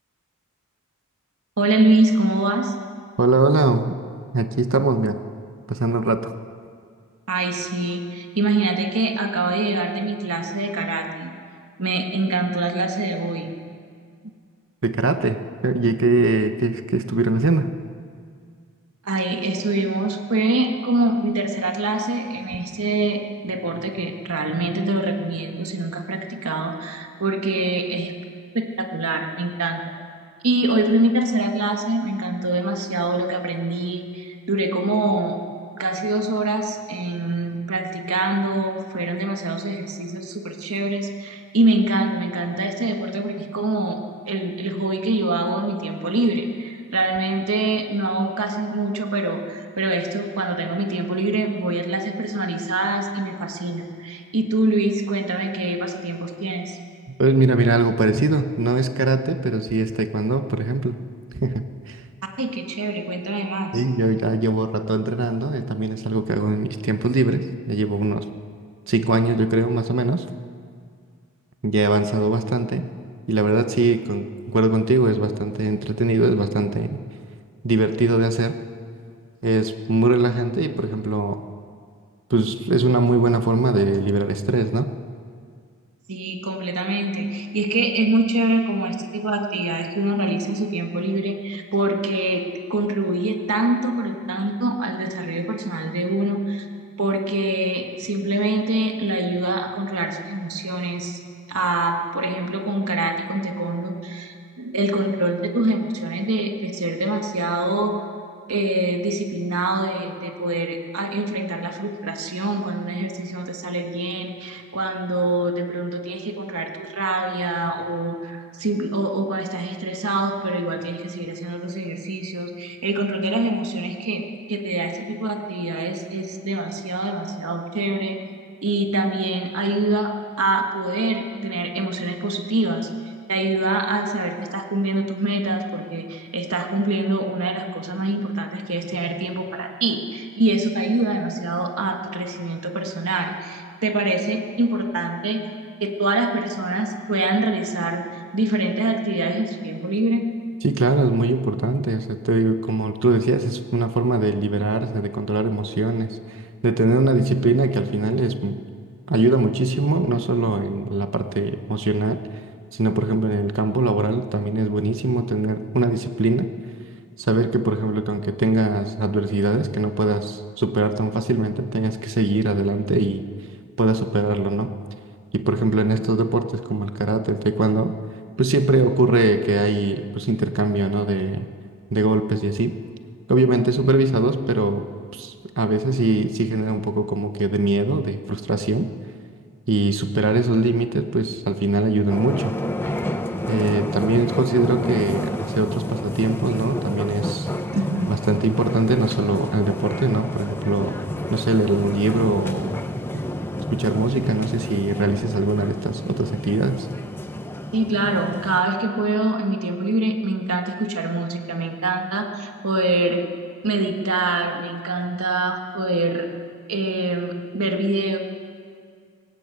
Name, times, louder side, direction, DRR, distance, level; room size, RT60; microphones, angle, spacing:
voice 1, 1.6-2.7 7.3-11.3 11.8-13.6 19.0-28.1 28.5-29.8 30.4-35.4 35.8-56.8 62.4-63.8 86.1-96.7 97.0-101.2 101.5-107.9 108.5-128.2 128.6-130.1 130.4-132.9 133.3-145.4 145.8-148.0 148.3-150.3 197.7-198.1 207.7-213.2 213.6-216.3 216.7-218.2, right 2 dB, 80° right, 4 dB, 1.6 m, -24 dB
voice 2, 3.2-4.0 4.3-5.2 5.7-6.3 14.8-17.7 57.2-61.0 61.3-62.0 63.7-68.3 68.9-70.3 71.6-72.9 73.3-77.0 77.6-78.6 79.4-81.4 82.3-84.9 150.6-158.6 159.1-162.2 162.7-166.5 167.2-173.2 173.8-174.7 175.3-177.9 178.4-181.5 181.9-182.8 183.3-184.9 185.1-188.9 189.7-192.5 193.5-197.5 198.1-201.0 201.3-202.8 203.1-203.2 203.7-206.9, right 2 dB, 60° right, 10 dB, 0.9 m, -21 dB
London Underground- Baker Street to Piccadilly Circus, 192.1-208.6, left 1 dB, 10° left, 0.7 m, -29 dB
19.0 x 18.0 x 8.1 m, 2.1 s
head